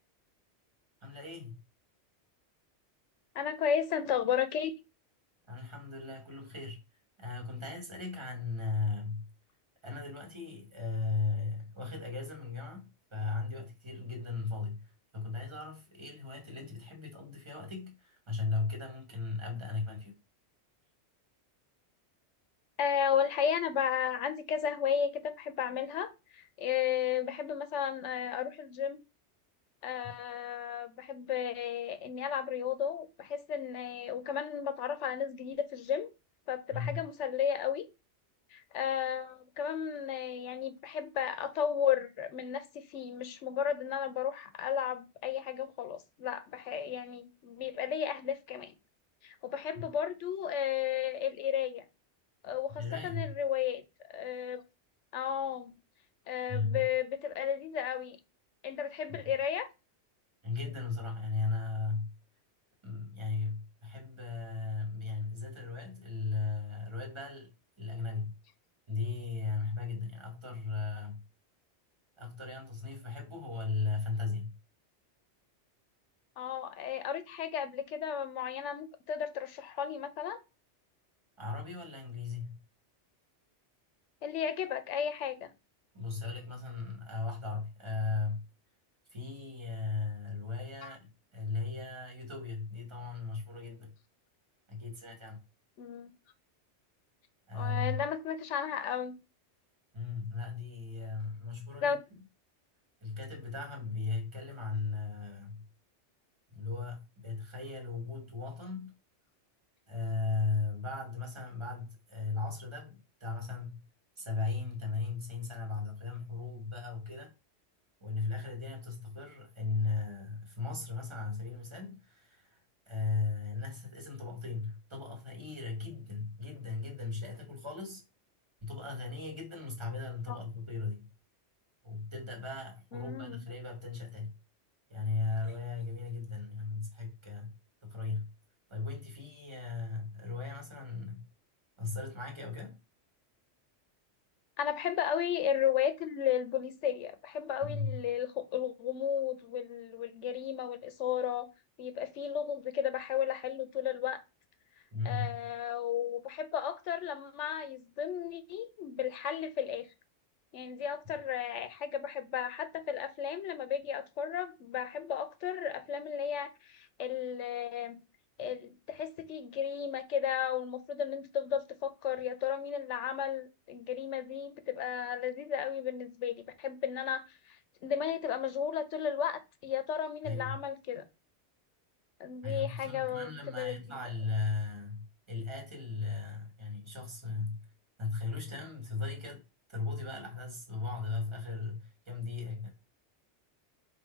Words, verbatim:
عاملة ايه؟ انا كويسه، انت اخبارك ايه؟ أنا الحمد لله كله بخير. آه كنت عايز أسألك عن آه أنا دلوقتي آه واخد أجازة من الجامعة، فعندي وقت كتير جدا فاضي. فكنت عايز أعرف ايه الهوايات اللي انت بتحبي تقضي فيها وقتك، عشان لو كده ممكن أبدأ أنا كمان فيهم. آه والحقيقه انا بقى عندي كذا هوايه كده بحب اعملها. آه بحب مثلا آه اروح الجيم. آه بحب آه اني العب رياضه، بحس ان آه وكمان بتعرف على ناس جديده في الجيم، فبتبقى حاجه مم. مسليه قوي. آه وكمان آه يعني بحب اطور من نفسي فيه، مش مجرد ان انا بروح العب اي حاجه وخلاص، لا بح يعني بيبقى ليا اهداف كمان. وبحب برضو آه القرايه، وخاصة القراية. الروايات. اه آه، آه، مم. ب- بتبقى لذيذة قوي. انت بتحب القراية؟ جدا بصراحة، يعني أنا مم، يعني بحب آه يعني بالذات الروايات ال- الروايات بقى ال- الأجنبي دي، يعني بحبها جدا. يعني أكتر آه أكتر يعني تصنيف بحبه هو الفانتازيا. اه آه، قريت حاجة قبل كده معينة ممكن تقدر ترشحها لي مثلا؟ عربي ولا إنجليزي؟ اللي يعجبك اي حاجة. بص أقول لك مثلا آه، واحدة عربي. آه، في آه، رواية اللي هي يوتوبيا، دي طبعا مشهورة جدا، أكيد سمعت عنها. مم. آه، آه، لا ما سمعتش عنها قوي. مم، لا دي آه، مشهورة لو جدا. الكاتب بتاعها بيتكلم عن آه، اللي هو بيتخيل وجود وطن آه، بعد مثلا بعد آه، العصر ده بتاع مثلا سبعين تمانين تسعين سنة بعد قيام حروب بقى وكده، وإن في الآخر الدنيا بتستقر. إن آه، في مصر مثلا على سبيل المثال آه الناس هتقسم طبقتين: طبقة فقيرة جدا جدا جدا مش لاقية تاكل خالص، وطبقة غنية جدا مستعبدة للطبقة الفقيرة دي. وبتبدأ بقى حروب بقى مم. داخلية بقى بتنشأ تاني. يعني هي رواية جميلة جدا، يعني أنصحك آه، تقرأيها. طيب وأنت في آه، رواية مثلا أثرت معاكي أو كده؟ انا بحب قوي الروايات ال- البوليسية، بحب قوي ال- الخ- الغموض وال- والجريمة والإثارة، بيبقى فيه لغز كده بحاول أحله طول الوقت. مم. آه وبحب اكتر لما يصدمني بالحل في الاخر. يعني دي اكتر آه، حاجة بحبها حتى في الافلام. لما باجي اتفرج بحب اكتر افلام اللي هي ال ال- تحس فيه جريمة كده، والمفروض ان انت تفضل تفكر يا ترى مين اللي عمل الجريمة دي. بتبقى لذيذة قوي بالنسبة لي، بحب ان انا دماغي تبقى مشغولة طول الوقت يا ترى مين اللي أيوه. عمل كده. أيوه، دي خصوصا حاجة كمان بتبقى لما يطلع لذيذة. ال- آه، القاتل آه، يعني شخص آه، ما تخيلوش تمام، بتفضلي كده تربطي بقى الأحداث ببعض بقى في آخر كام دقيقة كده.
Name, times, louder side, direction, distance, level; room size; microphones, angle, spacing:
voice 1, 1.0-1.6 5.5-6.8 7.2-9.3 9.8-20.2 36.7-37.0 52.8-53.3 56.5-56.8 60.4-62.1 62.8-67.5 67.8-68.3 68.9-71.2 72.2-74.5 81.4-82.6 85.9-88.4 89.1-93.9 94.7-95.4 97.5-98.0 99.9-102.0 103.0-105.6 106.5-108.9 109.9-113.8 114.2-117.3 118.0-122.6 122.9-128.0 128.6-131.1 131.8-134.3 134.9-137.5 137.8-138.3 138.7-141.3 141.8-142.8 147.6-148.0 154.9-155.3 180.2-180.6 182.4-187.6 188.0-189.4 189.7-192.7, left 4 dB, 25° right, 1.2 m, -36 dB
voice 2, 3.3-4.7 22.8-29.0 29.8-36.1 36.5-37.9 38.5-48.7 49.2-51.8 52.4-53.8 54.1-54.6 55.1-55.7 56.3-58.2 58.6-59.7 76.4-80.4 84.2-85.5 90.8-91.0 95.8-96.1 97.5-99.1 101.8-102.0 130.3-130.4 132.9-133.4 144.6-151.5 151.8-154.2 155.0-159.9 160.5-168.0 168.4-177.6 177.8-181.0 182.2-183.8, left 9 dB, 85° left, 1.0 m, -34 dB
3.7 x 2.4 x 4.5 m
omnidirectional pair, 1.2 m